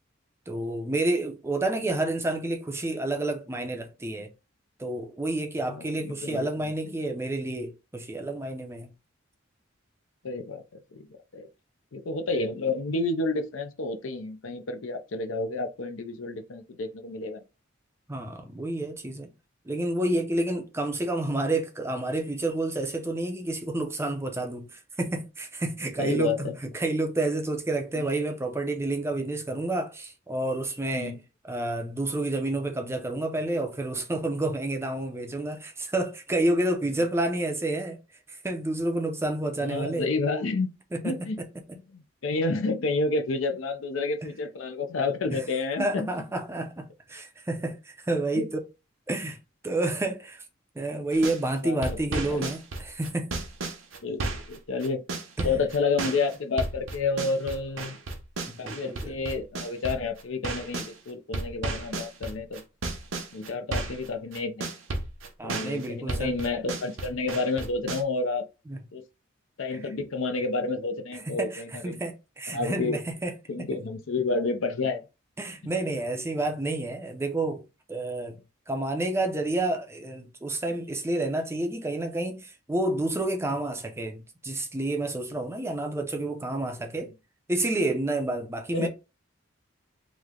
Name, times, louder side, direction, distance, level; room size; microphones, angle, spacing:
voice 1, 0.5-4.3 4.8-8.9 18.1-19.3 19.7-31.2 31.4-38.0 38.3-40.1 40.9-41.5 45.3-45.4 45.8-48.6 49.1-49.4 49.6-50.4 50.8-53.3 55.4-55.5 58.5-59.1 65.4-66.3 68.7-68.8 71.3-73.3 73.6-73.7 75.4-77.6 77.9-78.3 78.7-87.1 87.5-88.9, right 2 dB, 15° right, 0.5 m, -29 dB
voice 2, 5.7-6.5 10.2-10.6 10.9-11.1 11.3-11.5 11.9-17.4 26.0-26.6 28.0-28.1 30.9-31.2 39.6-40.7 41.0-41.4 41.9-46.1 48.4-48.5 51.6-52.5 54.0-55.0 55.4-58.0 58.6-62.6 63.3-64.7 65.4-68.4 68.9-69.0 69.6-72.0 72.5-73.0 73.5-75.0 75.6-75.7 88.7-88.9, left 3 dB, 70° left, 0.5 m, -30 dB
sound 1, 51.1-51.4 51.8-60.9 61.3-64.1 64.3-68.0, right 2 dB, 75° right, 0.7 m, -33 dB
3.1 x 2.1 x 3.6 m
head